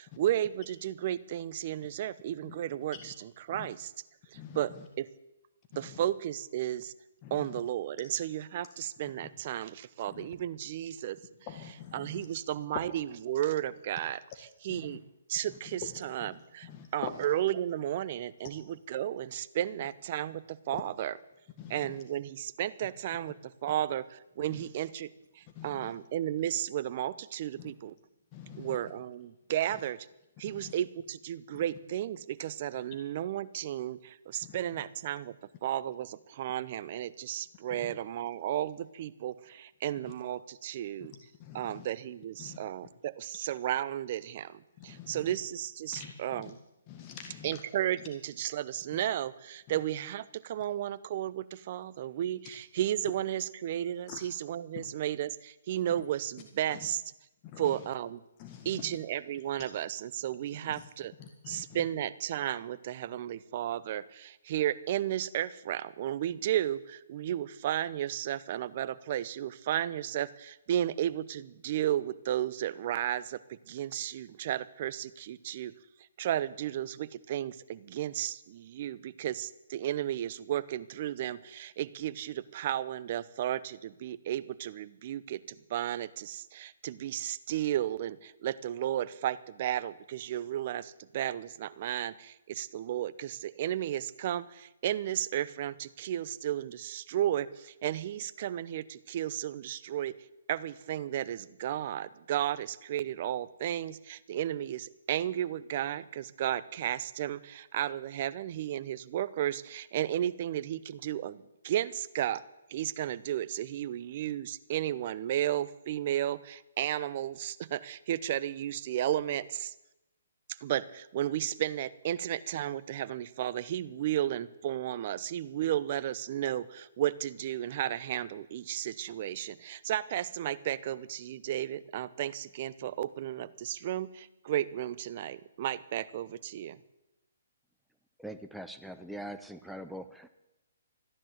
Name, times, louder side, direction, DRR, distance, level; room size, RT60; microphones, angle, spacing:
voice 1, 0.0-3.1 3.5-3.9 4.3-4.7 5.0-5.1 5.7-6.9 7.3-11.2 11.9-14.2 14.6-15.0 15.3-21.1 21.7-23.4 23.6-25.1 25.3-27.9 28.6-30.1 30.4-35.3 35.6-41.1 41.5-46.6 47.4-57.0 57.6-58.2 58.6-61.1 61.5-75.7 76.2-112.4 112.7-119.7 120.6-136.8, right 11 dB, 45° right, 17 dB, 0.7 m, -33 dB
voice 2, 4.3-4.9 5.7-6.0 7.2-7.6 10.1-10.3 11.5-12.3 14.7-15.0 15.5-17.3 20.7-20.8 21.6-22.0 22.8-22.9 24.5-24.7 25.5-25.9 27.6-27.7 28.3-28.9 29.7-29.8 30.5-30.7 34.4-34.6 37.7-37.9 40.0-40.1 41.0-41.1 41.4-41.9 42.4-42.6 44.8-45.4 45.9-46.5 46.9-47.6 48.9-49.0 54.1-54.2 54.7-54.9 55.9-56.0 56.7-56.9 57.4-57.9 58.4-59.0 60.6-60.9 61.2-61.9, left 8 dB, 30° left, 5 dB, 1.6 m, -46 dB
voice 3, 138.2-140.3, right 1 dB, ahead, 7 dB, 0.7 m, -42 dB
14.5 x 10.0 x 8.0 m, 0.93 s
hypercardioid pair, 135°, 0 cm